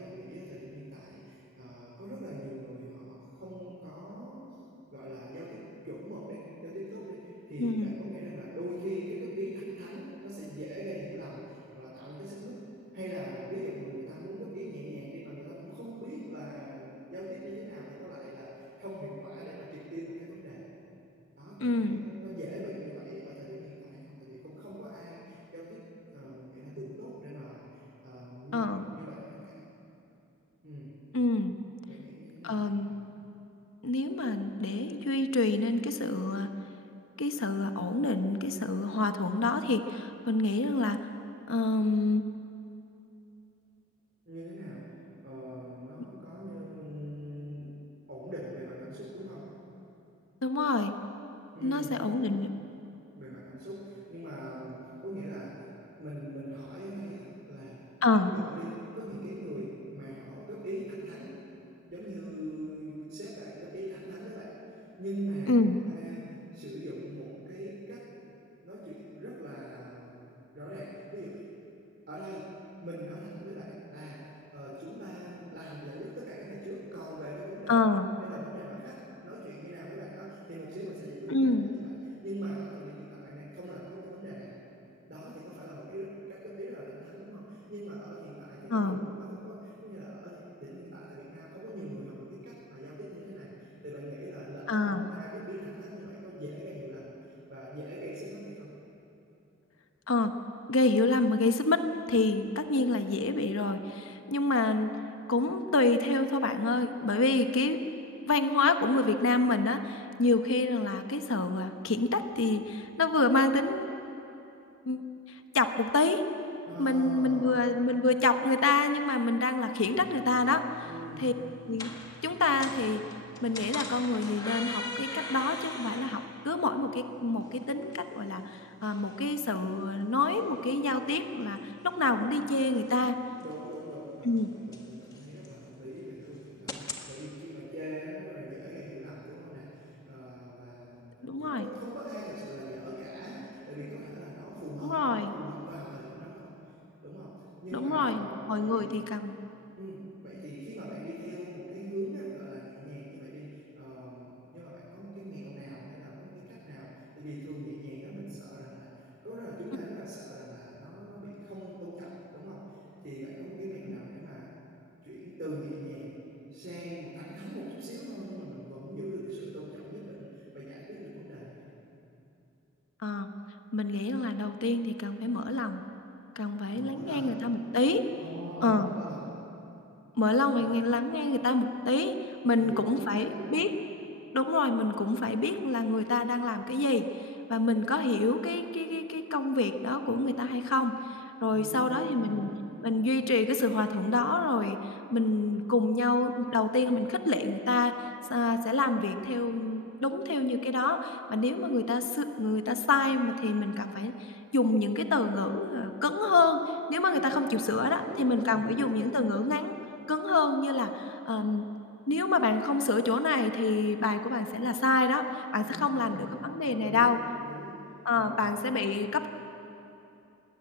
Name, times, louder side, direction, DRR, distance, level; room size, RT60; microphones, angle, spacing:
voice 1, 0.0-4.4 4.9-12.6 12.9-20.6 21.4-25.8 26.1-29.6 30.6-30.9 31.9-32.7 44.3-44.8 45.2-47.8 48.1-49.5 51.5-52.0 53.2-55.7 56.0-57.8 58.1-61.3 61.9-64.6 65.0-68.3 68.6-71.4 72.1-72.5 72.8-74.2 74.5-77.9 78.2-81.9 82.2-84.5 85.1-97.1 97.5-98.7 116.7-117.6 120.8-121.4 133.4-146.6 147.0-148.9 149.8-156.9 157.1-158.9 159.2-164.5 165.0-166.1 166.5-171.6 176.7-177.4 178.2-179.3 180.5-180.8 182.6-183.7 191.5-192.6 207.1-209.0 215.6-217.1 217.4-217.8 218.1-218.6, equal, 50° right, -6 dB, 4.4 m, -42 dB
voice 2, 7.6-8.0 21.6-22.0 28.5-28.8 31.1-31.5 32.4-32.9 33.8-36.5 37.2-41.0 41.5-42.2 50.4-50.9 51.6-52.5 58.0-58.3 65.5-65.8 77.7-78.1 81.3-81.7 88.7-89.0 94.7-95.1 100.1-100.3 100.7-104.9 105.3-107.8 108.3-113.9 114.9-115.0 115.3-116.2 116.8-120.6 121.2-121.3 121.7-121.9 122.2-123.0 123.4-133.2 134.2-134.5 141.2-141.7 144.8-145.3 147.7-149.3 173.0-173.3 173.7-175.8 176.4-178.0 178.6-178.9 180.2-182.2 182.4-183.7 184.3-192.5 192.8-197.9 198.3-209.7 210.1-211.6 212.1-217.2 218.0-219.3, left 3 dB, 80° left, 8 dB, 1.0 m, -27 dB
sound 1, 119.8-137.1, left 3 dB, 20° left, 1.4 m, -44 dB
20.0 x 19.5 x 8.8 m, 2.8 s
head